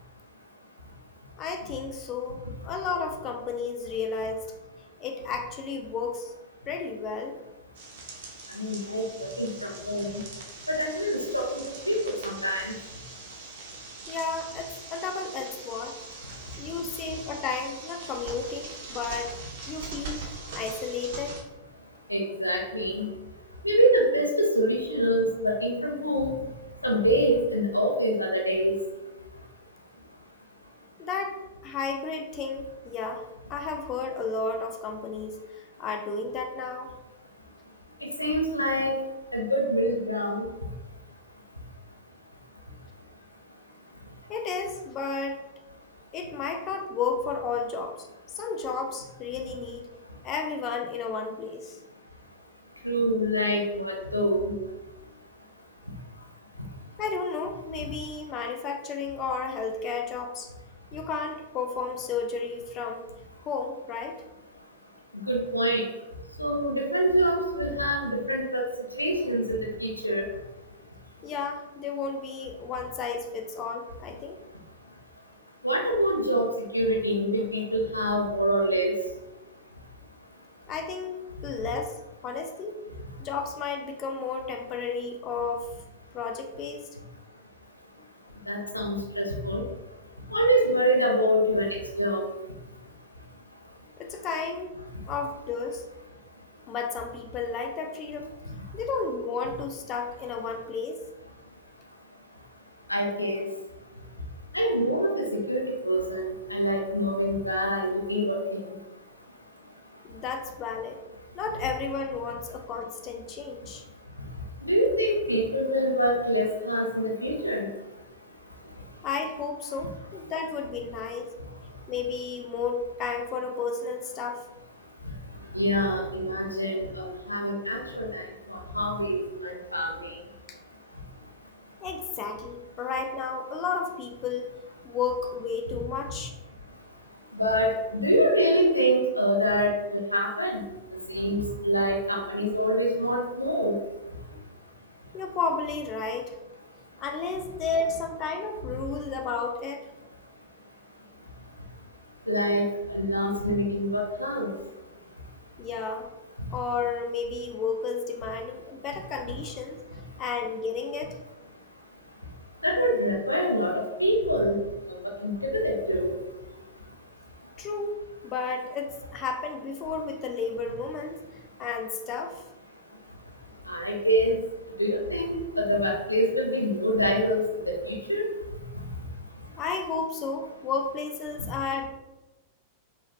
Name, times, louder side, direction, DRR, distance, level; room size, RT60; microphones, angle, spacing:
voice 1, 1.4-4.5 5.0-6.3 6.7-7.4 14.1-16.0 16.6-19.4 19.7-21.4 31.0-33.2 33.5-36.9 44.3-45.4 46.1-48.1 48.3-49.9 50.2-51.8 57.0-60.5 60.9-63.1 63.5-64.2 71.2-74.4 80.7-82.0 82.2-82.8 83.2-85.7 86.1-86.9 94.0-94.7 95.1-95.8 96.7-98.3 98.7-101.0 110.0-111.0 111.3-113.8 119.0-121.3 121.9-124.4 131.8-134.5 134.8-136.3 145.1-146.3 147.0-149.9 155.6-156.1 156.5-159.8 160.2-161.2 167.6-168.0 168.2-172.4 179.6-181.9, left 5 dB, 35° left, 3 dB, 0.5 m, -32 dB
sound 1, 7.7-21.4, right 3 dB, 55° right, 0.9 m, -42 dB
voice 2, 8.6-10.2 10.7-12.7 22.1-23.1 23.6-26.3 26.8-28.8 38.2-39.0 39.3-40.5 52.8-54.5 65.3-65.9 66.4-68.6 68.9-70.3 75.6-76.5 76.7-78.9 88.5-89.6 90.3-92.3 102.9-103.5 104.5-108.7 114.7-117.7 125.5-128.2 128.5-130.1 137.3-140.6 141.1-143.8 152.3-154.6 162.6-164.6 164.9-166.1 173.7-174.4 174.8-178.2, equal, 90° left, 1 dB, 0.6 m, -25 dB
4.9 x 2.6 x 2.7 m, 1.0 s
figure-of-eight pair, 95°, 0 cm